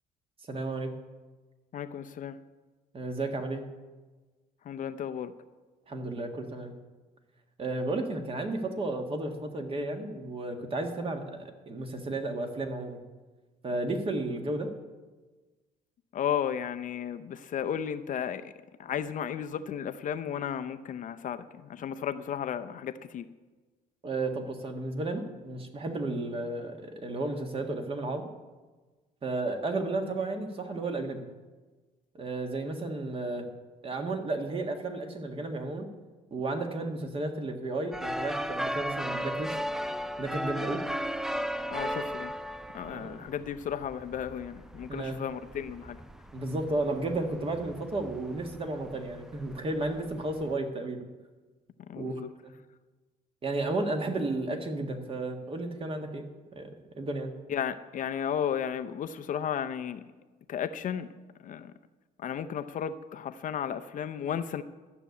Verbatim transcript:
السلام عليكم. وعليكم السلام. آه، ازيك عامل ايه؟ الحمد لله، انت اخبارك؟ الحمد لله كله تمام. أه بقول لك انا كان عندي فتره فاضيه في الفتره الجايه يعني، وكنت عايز اتابع آه، مسلسلات او افلام عموما. فليك في الجو ده؟ اه يعني بس قول لي انت عايز نوع ايه بالظبط من الافلام وانا ممكن اساعدك، يعني عشان بتفرج بصراحة على حاجات كتير. أه طب بص، انا بالنسبه لي انا مش بحب ال- آه، اللي هو المسلسلات والافلام العربي. فاغلب اللي انا بتابعه يعني بصراحه اللي هو الاجنبي. أه زي مثلا أه عموما لا، اللي هي الافلام الاكشن الاجنبي عموما. وعندك كمان المسلسلات اللي في اي يعني عندك قبل كده مثلا بلاك ليست. ده كان جامد قوي. اه شفته ده. اه آه، الحاجات دي بصراحة بحبها قوي، يعني ممكن اشوفها انا مرتين ولا حاجة. بالظبط اه، انا بجد انا كنت بعته من فتره ونفسي اتابعه مره ثانيه يعني. متخيل مع اني لسه مخلصه قريب تقريبا. اه و بالظبط. يعني عموما انا بحب الاكشن جدا، فقول لي انت كان عندك ايه؟ إيه الدنيا يعني؟ يعني يعني اه يعني بص بصراحة يعني كأكشن، آه، انا ممكن اتفرج حرفيا على افلام وانسى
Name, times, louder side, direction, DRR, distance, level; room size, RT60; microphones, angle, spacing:
voice 1, 0.5-0.9 2.9-3.6 5.9-6.7 7.6-13.0 13.6-14.7 24.0-28.3 29.2-31.2 32.2-33.5 33.8-35.9 36.3-39.6 40.2-40.8 42.9-43.2 44.9-45.2 46.3-51.0 52.0-52.1 52.4-52.5 53.4-56.3 56.5-57.3, right 2 dB, 35° right, 5 dB, 1.7 m, -33 dB
voice 2, 1.7-2.4 4.6-5.3 16.1-18.5 18.8-23.2 41.7-42.3 42.7-46.0 51.9-52.3 57.5-60.0 60.5-61.1 61.4-61.7 62.2-64.6, left 8 dB, 50° left, 10 dB, 0.6 m, -34 dB
sound 1, 37.9-50.5, equal, 5° right, 0.4 m, -37 dB
12.5 x 6.8 x 8.4 m, 1.3 s
cardioid pair, 110°, 17 cm